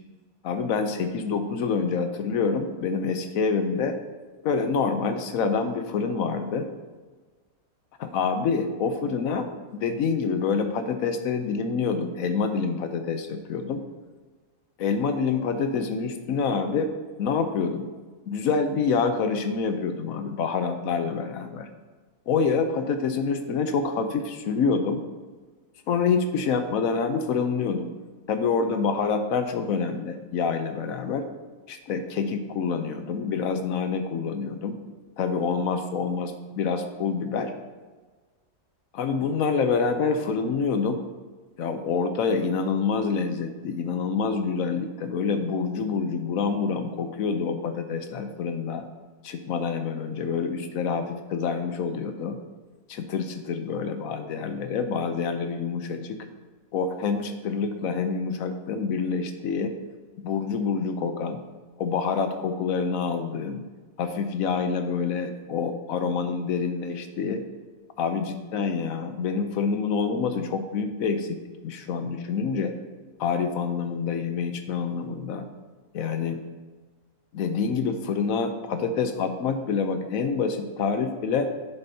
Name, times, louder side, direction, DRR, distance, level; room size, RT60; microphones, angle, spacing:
voice 1, 0.4-4.0 4.4-6.7 8.0-9.5 9.8-13.8 14.8-16.9 17.2-17.9 18.3-21.7 22.3-25.0 25.9-27.9 28.3-31.2 31.7-34.8 35.2-37.5 38.9-41.0 41.6-48.8 49.2-52.4 52.9-56.3 56.7-59.7 60.2-61.4 61.8-63.6 64.0-67.4 68.0-72.7 73.2-75.4 75.9-76.4 77.3-81.5, left 5 dB, 65° left, 8 dB, 1.0 m, -27 dB
9.9 x 7.1 x 2.7 m, 1.3 s
omnidirectional pair, 1.7 m